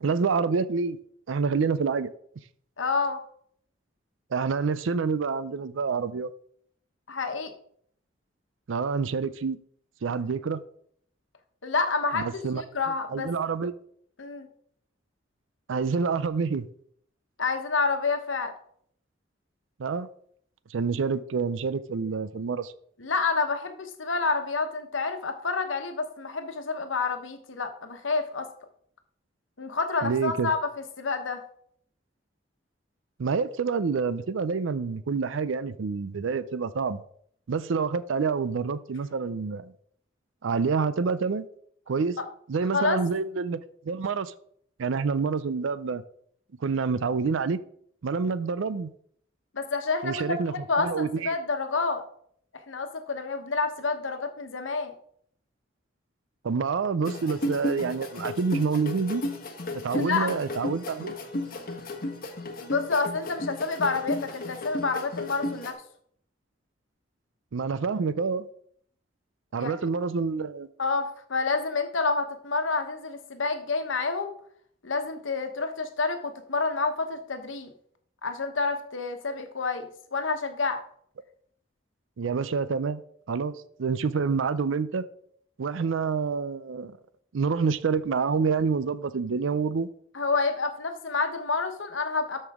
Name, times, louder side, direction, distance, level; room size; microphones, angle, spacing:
voice 1, 0.0-1.0 1.3-2.1 4.3-6.3 8.7-9.6 10.0-10.6 12.1-12.6 13.1-13.7 15.7-16.7 19.8-20.1 20.7-22.7 30.0-30.5 33.2-37.0 37.5-39.7 40.4-41.5 41.9-42.2 42.5-43.6 43.8-44.3 44.8-46.0 46.6-47.6 48.0-48.9 50.0-51.4 56.4-59.2 59.7-61.1 67.5-68.5 69.5-70.7 82.2-83.0 83.3-85.1 85.6-86.9 87.3-89.9, right 5 dB, 90° right, 0.5 m, -27 dB
voice 2, 2.8-3.2 7.1-7.5 11.6-13.3 14.2-14.5 17.4-18.5 23.0-28.5 29.6-30.6 31.0-31.4 42.2-42.3 42.7-43.0 49.5-50.2 50.7-52.0 52.7-54.9 59.9-60.3 62.6-65.8 69.6-69.7 70.8-74.3 74.8-77.7 78.2-80.8 90.1-92.4, left 4 dB, 90° left, 1.1 m, -28 dB
sound 1, 57.1-65.7, left 1 dB, 50° left, 1.1 m, -34 dB
13.0 x 5.5 x 3.6 m
head